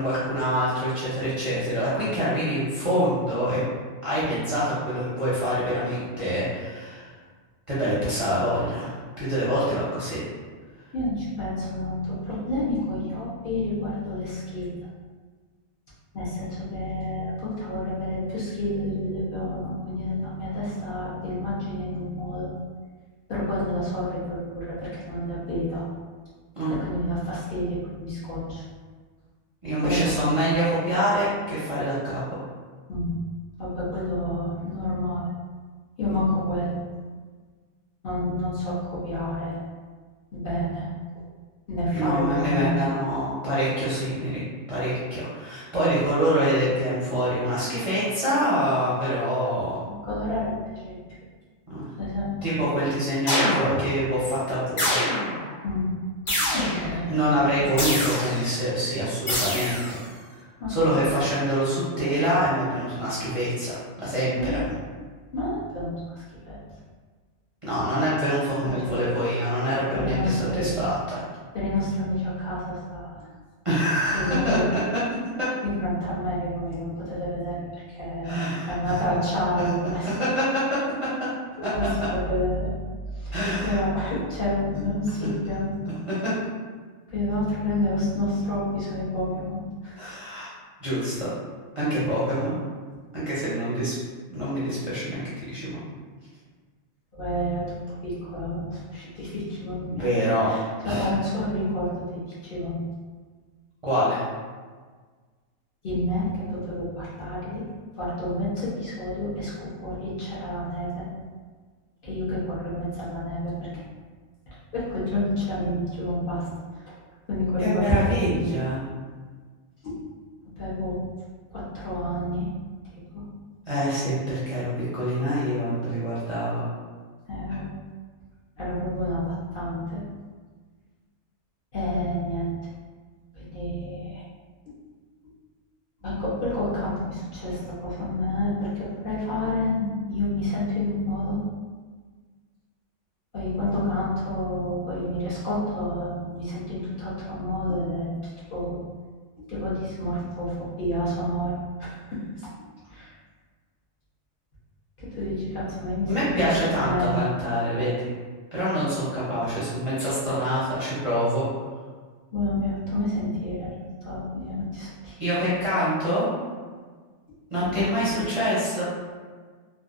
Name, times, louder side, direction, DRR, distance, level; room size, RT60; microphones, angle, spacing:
voice 1, 0.0-3.6 4.0-7.1 7.7-10.2 26.5-26.7 29.6-32.2 41.9-44.4 44.7-49.8 51.7-51.9 52.4-55.0 57.1-60.0 60.7-64.5 67.6-71.2 73.6-74.8 75.4-75.5 78.2-79.0 80.0-81.1 81.6-81.7 83.3-83.8 84.7-84.8 85.2-85.4 86.1-86.4 90.0-90.5 90.8-91.3 91.8-92.5 93.1-93.9 94.3-95.2 95.5-95.8 99.9-100.5 100.8-101.1 103.8-104.3 117.6-118.8 123.7-126.6 156.1-157.9 158.5-161.4 165.2-166.3 167.5-168.8, equal, 40° right, -12 dB, 0.5 m, -25 dB
voice 2, 10.9-14.9 16.1-22.5 23.3-25.9 26.7-28.6 29.8-30.2 32.9-33.1 33.6-35.3 36.0-36.8 38.0-39.6 40.3-40.9 41.7-42.8 49.9-50.9 52.0-52.3 55.6-55.9 56.4-57.0 57.3-57.4 57.7-57.8 60.6-60.7 61.0-61.1 64.4-64.7 65.3-66.6 68.8-69.0 69.9-70.9 71.5-73.3 74.1-74.6 75.6-78.4 78.7-80.1 81.6-81.9 82.1-82.7 83.1-83.3 83.6-85.7 87.1-90.0 97.1-100.1 100.4-102.0 102.4-102.8 105.8-107.6 108.0-111.1 112.0-113.8 114.7-116.9 117.3-118.4 118.9-119.0 119.8-120.0 120.4-120.9 121.5-122.5 123.1-123.2 127.3-127.7 128.6-130.0 131.7-132.5 133.3-134.2 136.0-141.4 143.3-148.1 148.5-148.8 149.5-152.5 152.9-153.1 155.0-157.3 162.3-163.7 164.0-165.2 167.6-168.3, left 1 dB, 55° left, -9 dB, 0.7 m, -29 dB
sound 1, 53.3-54.0 54.8-55.5 56.3-57.0 57.8-58.5 59.3-60.0, left 1 dB, 70° left, 1.1 m, -25 dB
2.6 x 2.2 x 2.4 m, 1.5 s
omnidirectional pair, 1.3 m